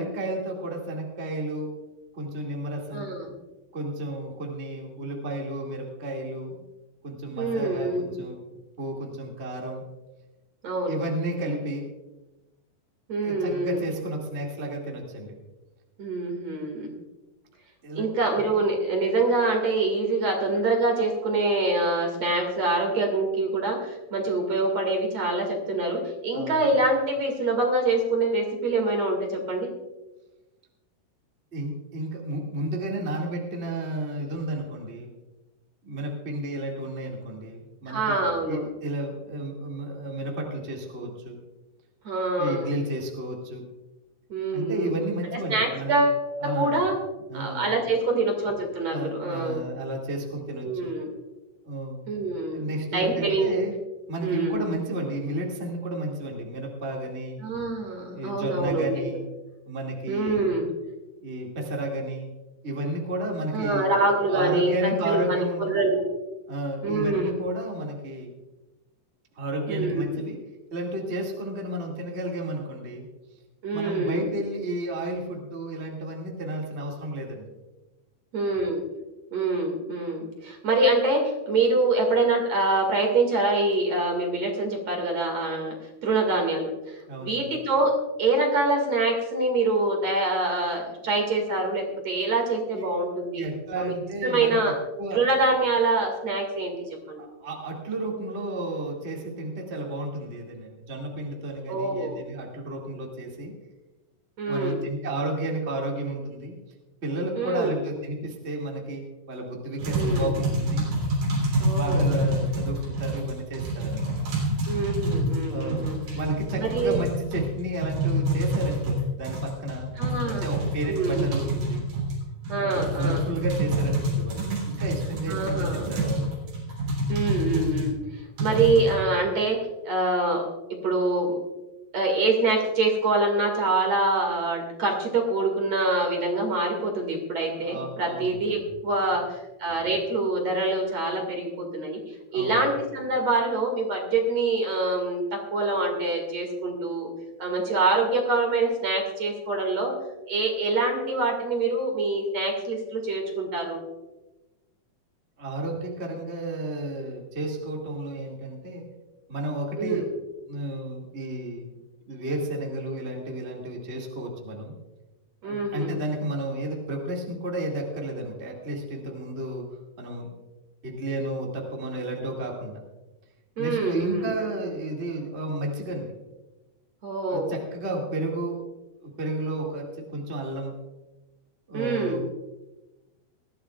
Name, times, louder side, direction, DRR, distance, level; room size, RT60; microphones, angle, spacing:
voice 1, 0.0-1.7 2.1-3.1 3.7-6.6 7.0-8.4 8.8-9.8 10.9-11.9 13.2-15.4 17.8-18.1 26.3-26.6 31.5-35.1 35.8-38.2 38.4-41.4 42.4-43.7 44.5-45.9 46.4-46.8 47.3-47.7 48.9-50.9 51.6-52.0 52.5-53.7 54.1-57.4 58.1-59.3 59.7-60.5 61.2-62.3 62.6-63.9 64.3-65.6 66.5-68.3 69.4-70.4 70.7-73.1 73.7-77.5 87.1-87.4 92.7-93.0 93.3-94.6 95.0-95.2 97.2-103.5 104.4-106.6 107.0-110.9 111.7-114.1 115.5-121.8 122.6-126.3 137.5-138.7 142.3-142.7 155.4-158.8 159.3-160.1 160.5-161.7 162.1-164.7 165.4-169.6 170.0-170.3 170.8-172.8 173.6-176.1 177.3-178.6 179.0-180.7 181.7-182.2, right 1 dB, 25° right, -1 dB, 1.8 m, -32 dB
voice 2, 2.9-3.3 7.3-8.2 10.6-11.0 13.1-13.7 16.0-16.9 17.9-29.7 37.9-38.7 42.0-42.7 44.3-44.9 45.3-47.0 47.3-49.6 50.6-51.1 52.1-52.6 52.9-53.6 54.2-54.6 57.4-59.0 60.1-60.7 63.5-66.0 66.8-67.3 69.7-70.1 73.6-74.3 78.3-78.8 79.3-85.8 86.0-87.9 88.2-93.5 93.8-93.9 94.2-94.7 95.1-96.7 97.1-97.2 101.7-102.2 104.4-104.8 107.3-107.8 110.0-110.3 111.6-112.1 114.7-116.0 116.6-117.0 120.0-120.5 120.9-121.2 122.5-123.2 125.3-125.8 127.1-130.5 130.8-131.3 131.9-142.0 142.3-147.1 147.4-150.0 150.3-153.8 159.8-160.1 165.4-166.0 173.6-174.4 177.0-177.5 181.7-182.2, right 2 dB, 50° right, 2 dB, 3.0 m, -25 dB
sound 1, 109.8-127.9 128.4-129.0, right 1 dB, 75° right, 5.2 m, -27 dB
20.5 x 15.0 x 2.4 m, 1.1 s
omnidirectional pair, 4.2 m